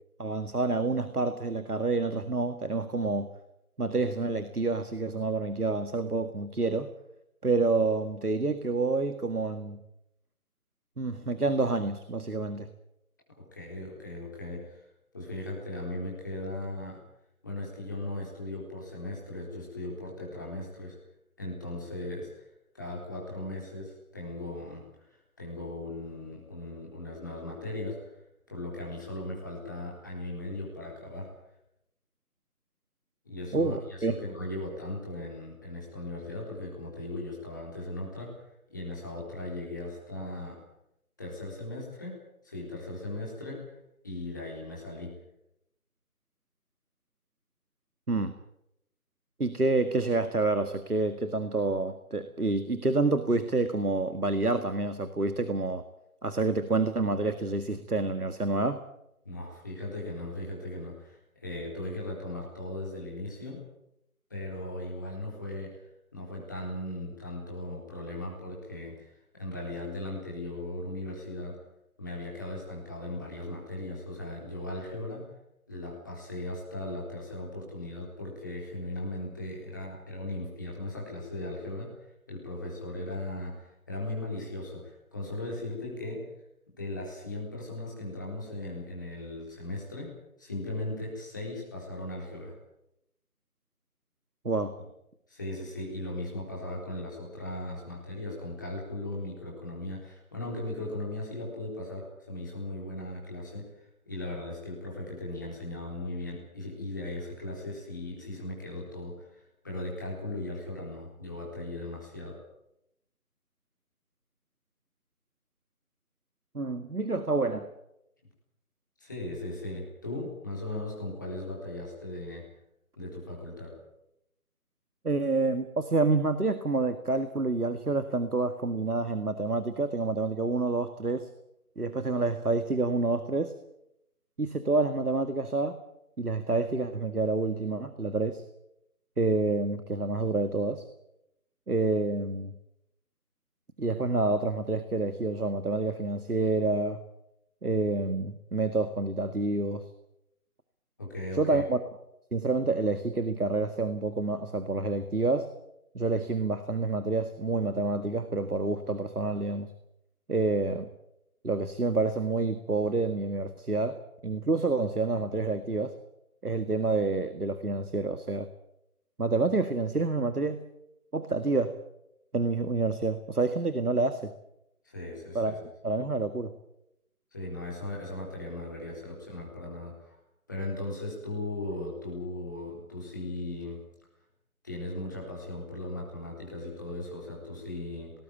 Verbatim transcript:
avanzado en algunas partes de la carrera y en otras no. Tenemos como materias que son electivas, así que eso me ha permitido avanzar un poco como quiero. Pero te diría que voy como en... mm, me quedan dos años, básicamente. Ok, ok, ok. Pues fíjate, a mí me queda, bueno, es que yo no estudio por semestres, yo estudio por tetramestres. Entonces, cada cuatro meses tengo, tengo un- un- unas nuevas materias, por lo que a mí solo me falta año y medio para acabar. Y Uh, eso, y eso que no llevo tanto en, en esta universidad, porque como te digo, yo estaba antes en otra y en esa otra llegué hasta tercer semestre, sí, tercer semestre, y de ahí me salí. mm. ¿Y qué, qué llegaste a ver? O sea, ¿qué, qué tanto te- y, y qué tanto pudiste como validar también? O sea, ¿pudiste como hacer que te cuenten materias que ya hiciste en la universidad nueva? No, fíjate que no, fíjate que no. Eh, tuve que retomar todo desde el inicio, pero igual no fue, no fue tan tanto problema porque en realidad de la anterior universidad me había quedado estancado en varias materias. O sea, yo álgebra la pasé hasta la tercera oportunidad porque genuinamente era, era un infierno esa clase de álgebra. El profesor era, era muy malicioso. Con solo decirte que de las cien personas que entramos en, en el semestre, simplemente seis pasaron álgebra. Wow. Sí, sí, sí, y lo mismo pasaba con las otras materias, con cálculo, microeconomía. Bueno, aunque microeconomía sí la pude pasar, se me hizo muy buena clase y la verdad es que el profe que tenía enseñaba muy bien y, y de ahí esa clase sí, sí se me quedó todo, pero de cálculo y álgebra no, yo batallé demasiado. Mm, micro está buena. Sí, sí, sí. ¿Tú, más o menos, con cuáles batallaste de, de tu facultad? Eh, o sea, mis materias como de cálculo y álgebra están todas combinadas en matemática. Tengo matemática uno, dos, tres y después tengo las estadísticas uno, dos, tres. Hice todas las matemáticas ya y las estadísticas me queda la última, la tres, eh, que es la más dura de todas. Eh, y después nada, otras materias que he elegido yo, matemática financiera, eh, métodos cuantitativos. Ok, Yo ok. también, bueno, sinceramente elegí que mi carrera sea un poco más, o sea, por las electivas, yo elegí bastantes materias muy matemáticas, pero por gusto personal, digamos. Eh, lo que sí me parece muy pobre de mi universidad, incluso considerando las materias electivas, es el tema de, de lo financiero. O sea, matemática financiera es una materia optativa en mi universidad. O sea, hay gente que no la hace. Sí, sí, sí, sí. Para, para mí es una locura. Sí, no, esa, esa materia no debería ser opcional para nada. Pero entonces tú, tú, tú sí tienes mucha pasión por las matemáticas y todo eso, o sea, tú sí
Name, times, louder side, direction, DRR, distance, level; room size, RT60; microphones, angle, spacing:
voice 1, 0.2-3.3 3.8-6.9 7.4-9.8 11.0-12.7 33.5-34.1 48.1-48.4 49.4-55.8 56.2-58.8 94.5-94.7 116.5-117.7 125.0-131.3 131.8-133.5 134.4-135.8 136.2-138.4 139.2-140.9 141.7-142.5 143.8-147.0 147.6-149.8 151.3-151.8 152.3-155.5 155.9-159.7 160.3-160.9 161.4-164.0 164.2-165.9 166.4-168.5 169.2-170.6 171.1-171.7 172.3-174.3 175.3-175.5 175.8-176.5, right 3 dB, 85° right, 10 dB, 1.9 m, -28 dB
voice 2, 13.3-14.8 15.1-17.0 17.4-21.0 21.4-22.5 22.7-28.1 28.5-31.3 33.2-38.4 38.7-40.6 41.2-42.2 42.4-43.7 44.0-45.2 59.2-63.6 64.3-65.8 66.1-71.6 72.0-75.3 75.7-81.9 82.3-86.3 86.8-90.1 90.4-92.6 94.8-94.9 95.3-112.4 119.0-122.5 123.0-123.7 151.0-151.6 174.8-175.6 177.3-180.2 180.5-183.8 184.6-188.2, left 2 dB, 15° left, -3 dB, 3.9 m, -38 dB
19.5 x 19.0 x 9.0 m, 0.81 s
figure-of-eight pair, 170°, 44 cm